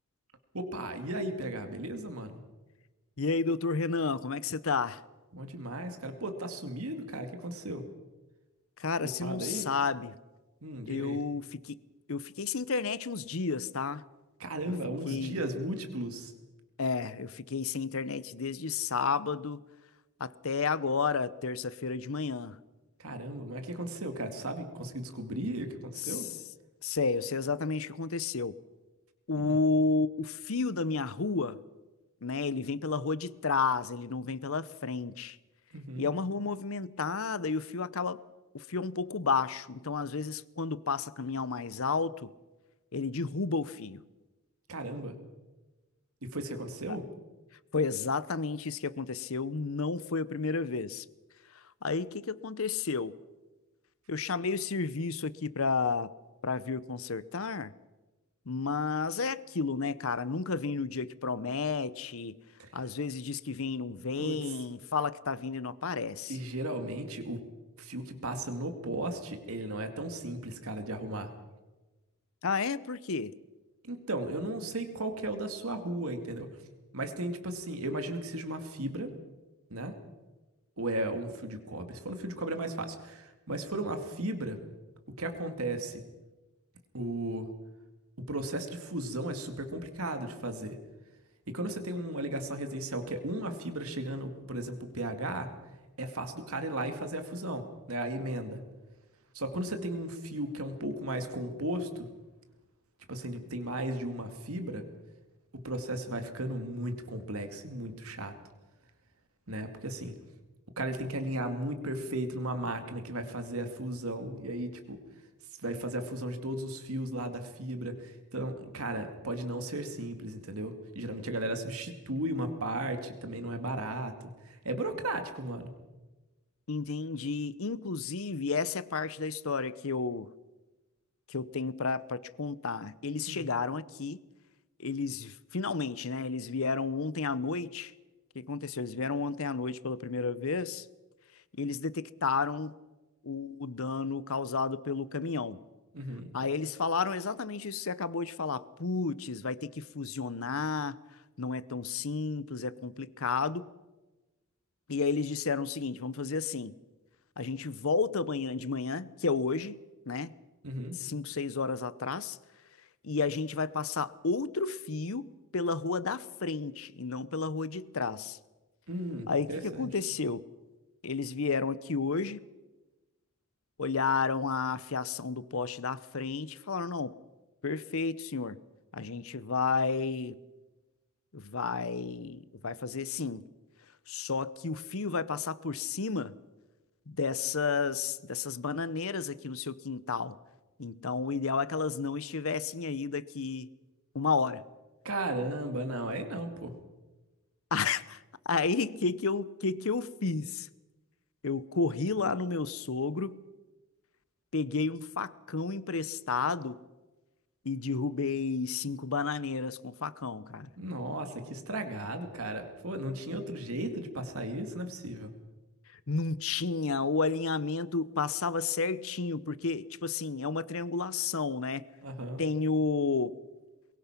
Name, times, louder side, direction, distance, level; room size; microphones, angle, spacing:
voice 1, 0.5-2.4 5.3-7.8 9.2-9.7 10.6-11.2 14.4-16.3 23.0-26.3 29.4-29.6 35.7-36.1 44.7-45.2 46.2-47.0 62.6-62.7 64.2-64.4 66.3-67.4 67.8-71.3 73.8-76.5 76.9-79.1 79.7-79.9 80.8-84.6 85.2-86.0 86.9-87.5 88.3-90.8 91.5-95.5 96.0-98.6 99.3-102.1 103.1-104.8 105.5-108.3 109.5-110.1 110.8-115.0 115.6-124.1 124.4-125.7 133.3-133.4 145.9-146.3 160.6-161.0 168.9-169.9 195.0-196.7 210.8-215.3 222.0-222.4, right 1 dB, 75° right, 2.5 m, -35 dB
voice 2, 3.2-5.0 8.8-10.2 10.9-11.8 12.1-14.0 14.7-14.8 15.0-15.4 16.8-19.6 20.2-22.6 26.0-26.3 26.8-28.6 29.3-31.6 32.2-35.4 36.0-38.2 38.5-42.3 42.9-44.0 46.9-47.0 47.7-51.0 51.5-53.2 54.1-56.1 56.4-57.7 58.5-62.4 62.7-66.4 72.4-73.3 126.7-130.3 131.3-134.2 134.8-137.9 138.3-140.9 141.6-142.7 143.2-145.6 146.3-151.0 151.4-153.7 154.9-156.8 157.4-159.8 160.1-160.3 160.9-162.4 163.0-168.4 169.3-170.4 171.0-172.5 173.8-177.1 177.6-178.6 178.9-180.4 181.3-183.4 184.1-186.4 187.1-190.4 190.8-193.7 194.1-194.6 197.7-200.7 201.4-203.4 204.5-206.8 207.6-210.7 215.9-221.8 222.4-223.4, left 4 dB, 70° left, 0.8 m, -32 dB
22.5 x 22.5 x 6.0 m
head